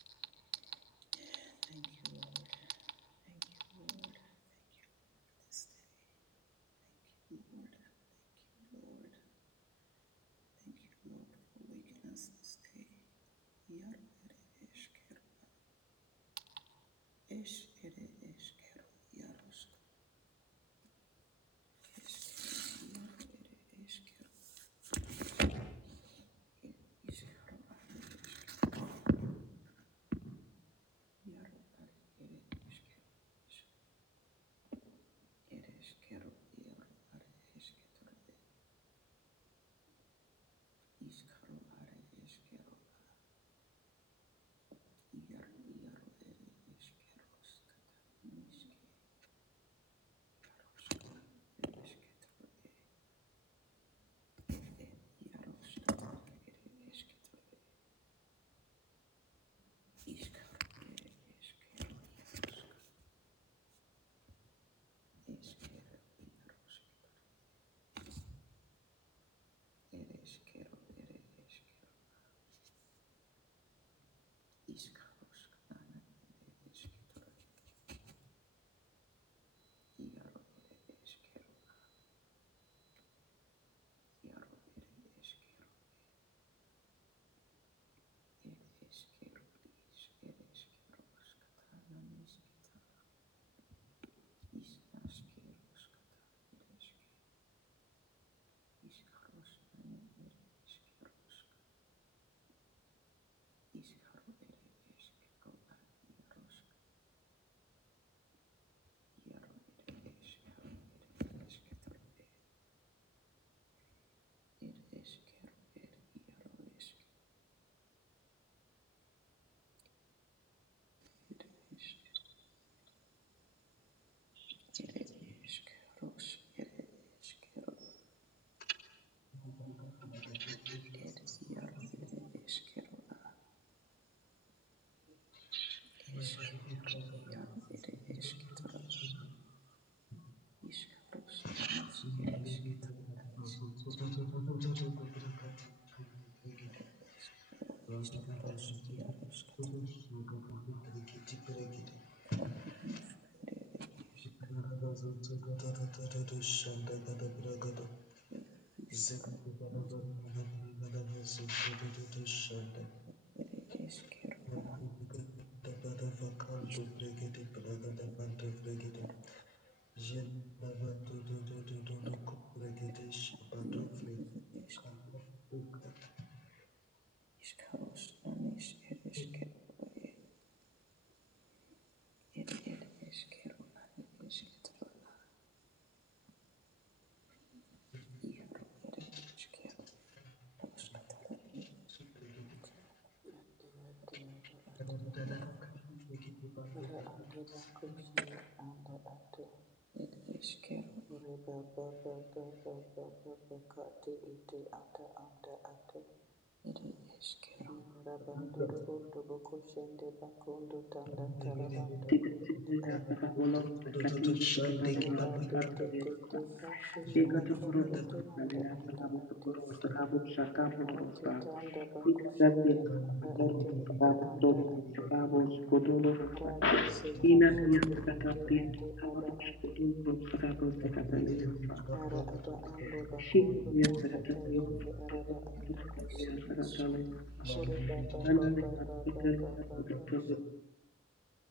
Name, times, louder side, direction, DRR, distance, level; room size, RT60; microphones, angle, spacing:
voice 1, 1.1-2.8 3.3-3.5 3.7-4.1 5.5-5.6 7.3-7.7 8.7-9.1 11.0-11.2 11.6-12.8 13.7-14.0 14.7-14.9 17.3-18.7 19.1-19.6 21.9-23.3 23.7-24.0 24.8-25.5 25.9-26.2 26.6-26.7 27.0-29.2 31.2-31.5 31.8-31.9 32.2-32.4 33.5-33.6 35.5-36.3 36.6-36.8 37.5-37.7 41.0-42.4 45.1-46.0 46.2-46.4 46.8-46.9 47.4-47.5 48.2-48.7 50.8-51.2 51.6-51.9 54.5-54.9 55.3-56.0 56.7-57.0 60.1-61.1 61.4-62.0 62.2-62.6 65.3-65.8 66.7-66.8 68.0-68.2 69.9-70.7 71.0-71.2 71.5-71.6 74.7-75.8 76.7-76.9 77.9-78.0 80.0-80.3 81.1-81.2 84.2-84.5 85.2-85.4 88.4-88.5 88.9-89.3 90.0-90.6 91.7-92.2 94.5-95.9 96.8-96.9 98.9-99.0 99.3-99.5 99.8-100.3 100.7-100.8 101.3-101.4 103.7-103.9 105.0-105.1 106.5-106.6 109.3-109.4 109.9-110.8 111.1-111.6 114.6-115.5 116.6-116.9 121.8-122.0 124.4-125.1 125.4-126.7 127.2-128.0 129.6-133.3 135.5-139.3 140.6-140.9 141.1-142.7 143.2-143.6 146.7-146.9 147.2-147.3 147.6-147.8 148.1-149.4 152.8-153.0 153.4-153.9 154.2-154.3 158.3-158.4 158.8-159.4 159.7-159.9 163.4-164.8 166.6-166.8 168.1-168.2 169.0-169.1 172.0-172.2 173.6-174.8 177.4-179.4 179.8-180.1 182.3-184.4 184.8-185.2 188.2-189.0 189.4-189.7 190.6-191.7 195.2-195.5 199.9-200.9 206.6-207.8 236.0-237.0 237.4-237.6, right 3 dB, 55° right, 6 dB, 2.3 m, -47 dB
voice 2, 129.3-131.1 131.5-132.1 135.3-135.5 136.1-137.6 137.9-139.3 140.1-140.2 141.4-146.2 146.4-147.6 147.9-149.0 149.6-152.4 152.9-153.1 154.4-157.9 158.9-159.2 159.5-163.0 164.5-165.3 165.6-170.3 170.6-174.2 174.8-175.2 175.5-176.6 179.2-179.3 187.9-188.0 189.0-189.3 190.2-190.4 191.9-192.6 194.8-197.1 197.5-197.9 207.6-207.7 208.3-208.7 211.2-212.1 212.9-215.9 217.0-218.2 219.7-220.0 222.8-225.7 227.1-228.6 230.8-233.6 234.4-234.8 237.4-238.5 239.7-240.4, equal, 50° left, 11 dB, 3.7 m, -43 dB
voice 3, 193.2-195.2 196.7-199.6 201.1-206.0 207.7-212.1 212.8-213.0 215.0-219.8 220.9-222.1 222.4-222.9 223.2-224.6 225.0-225.1 226.3-229.8 231.9-236.3 237.5-240.4, equal, 10° right, 7 dB, 2.7 m, -47 dB
voice 4, 212.1-213.7 214.2-214.4 214.8-215.3 215.5-215.6 215.9-216.0 216.7-217.4 217.7-217.8 218.4-221.4 222.0-222.1 222.4-222.8 223.4-223.7 224.0-224.2 224.4-224.6 224.9-226.9 227.2-227.8 228.2-228.6 229.0-229.5 229.8-231.8 233.2-233.9 234.5-234.6 235.1-235.2 236.0-237.1 238.2-238.6 239.2-239.4 240.1-240.4, left 1 dB, 70° left, 5 dB, 2.7 m, -31 dB
sound 1, 226.2-239.8, equal, 70° right, 3.7 m, -49 dB
26.5 x 26.0 x 7.9 m, 0.74 s
head